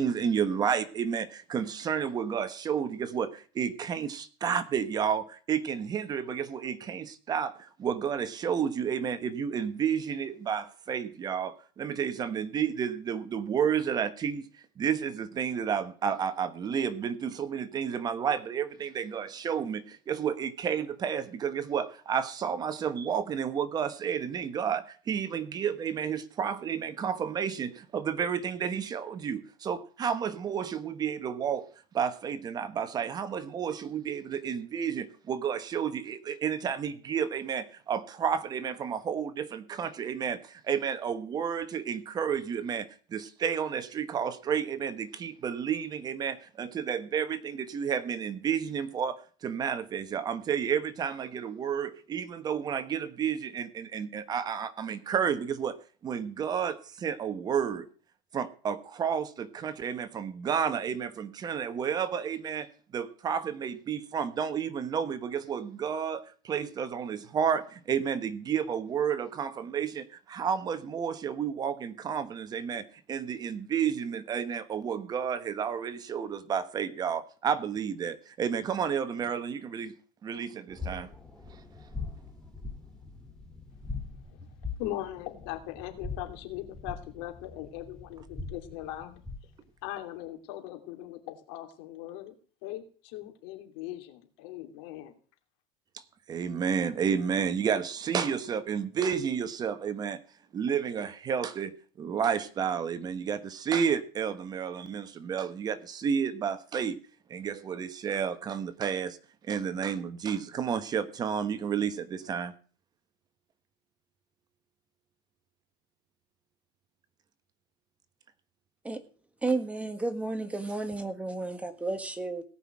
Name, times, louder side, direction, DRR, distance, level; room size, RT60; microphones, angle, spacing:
voice 1, 0.0-14.5 14.8-31.7 31.9-55.8 56.0-57.9 58.3-79.9 80.2-81.1 81.5-81.6 96.3-100.2 100.5-107.0 107.3-109.2 109.4-112.5, right 7 dB, 30° right, 12 dB, 1.2 m, -31 dB
sound 1, 80.7-89.6, left 4 dB, 5° left, 2.3 m, -42 dB
voice 2, 84.8-89.2 89.8-92.4 92.6-95.1, left 14 dB, 75° left, 6 dB, 2.7 m, -40 dB
voice 3, 119.4-122.4, right 3 dB, 10° right, 9 dB, 1.6 m, -32 dB
17.5 x 5.9 x 8.7 m, 0.41 s
supercardioid pair, 125°, 13 cm